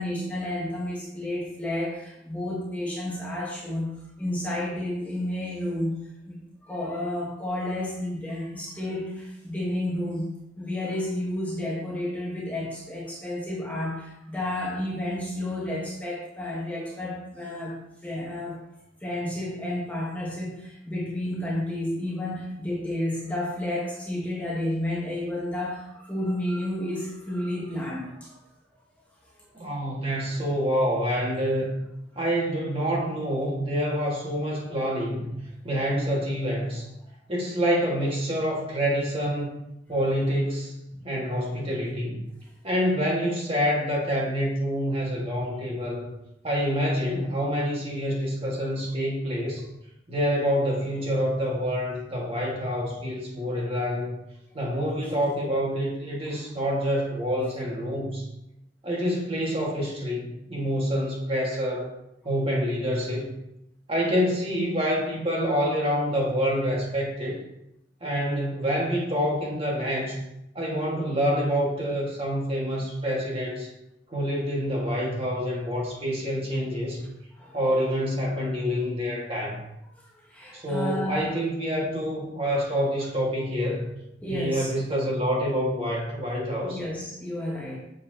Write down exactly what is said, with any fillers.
national anthem is played, flag both nations are shown inside in, in a room ca- uh, called as uh, state dining room, where is used decorated with ex- expensive art. The event slow respect uh, respect uh, fri- uh, friendship and partnership between countries. Even details, the flag seated arrangement, even the food menu is fully planned. Oh, that's so wow. And uh, I did not know there was so much planning behind such events. It's like a mixture of tradition, politics, and hospitality. And when you said the cabinet room has a long table, I imagined how many serious discussions take place there about the future of the world. The White House feels more alive. The more we talk about it, it is not just walls and rooms. It is place of history, emotions, pressure, hope, and leadership. I can see why people all around the world respect it. And when we talk in the next, I want to learn about uh, some famous presidents who lived in the White House and what special changes or events happened during their time. So Uh, I think we have to uh, stop this topic here. We have yes, discussed a lot about White, White House. yes, you are right.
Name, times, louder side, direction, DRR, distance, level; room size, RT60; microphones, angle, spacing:
voice 1, 0.0-10.3 10.6-18.6 19.0-28.4 40.1-40.2 40.9-41.1 77.4-77.6 79.9-81.3 82.5-82.6 84.2-84.7 86.7-87.8, left 1 dB, 10° left, -5 dB, 1.5 m, -31 dB
voice 2, 29.5-31.8 32.2-36.9 37.3-39.5 39.9-40.7 41.0-42.3 42.6-46.1 46.4-49.6 50.1-54.2 54.5-58.3 58.8-61.9 62.2-63.3 63.9-67.4 68.0-70.2 70.5-73.7 74.1-77.0 77.5-79.6 80.5-83.9 84.2-86.8, equal, 30° right, -3 dB, 2.1 m, -27 dB
7.3 x 7.2 x 3.0 m, 0.82 s
head